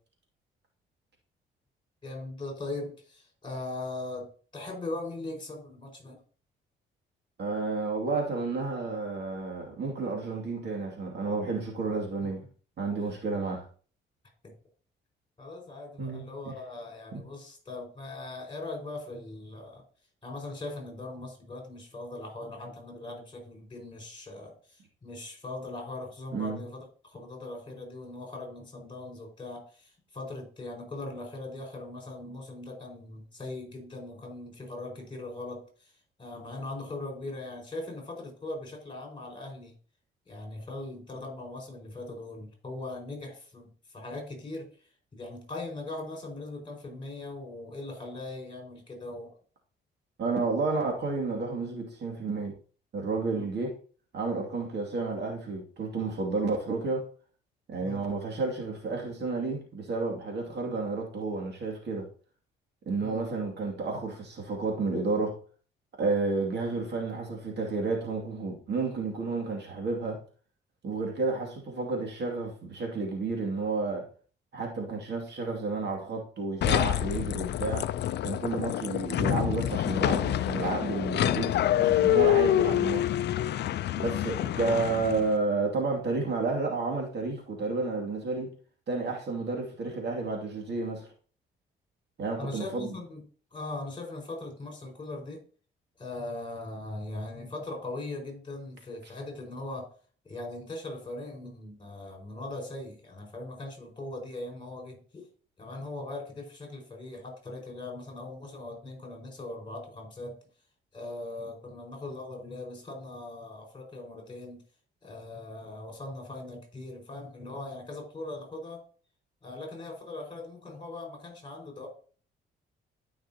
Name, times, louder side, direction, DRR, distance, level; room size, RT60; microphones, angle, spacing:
voice 1, 2.0-4.3 4.5-6.2 14.4-14.5 15.4-19.8 20.2-35.9 36.2-39.7 40.3-44.7 45.1-49.3 53.3-53.5 57.8-58.0 63.0-63.3 92.4-93.2 93.5-95.4 96.0-99.9 100.2-105.2 105.6-110.3 110.9-114.6 115.0-118.8 119.4-121.9, left 2 dB, 25° left, 1 dB, 5.0 m, -40 dB
voice 2, 7.4-12.4 12.8-13.7 16.0-16.5 17.1-17.2 26.3-26.6 50.2-52.5 52.9-53.7 54.1-57.1 57.7-62.1 62.9-65.4 66.0-70.2 70.8-74.1 74.5-77.9 78.2-83.1 84.0-88.5 88.9-91.1 92.2-93.0, right 3 dB, 60° right, 1 dB, 2.5 m, -31 dB
sound 1, 76.6-85.3, left 12 dB, 60° left, 0.4 m, -27 dB
13.0 x 5.8 x 2.9 m, 0.41 s
cardioid pair, 90°, 20 cm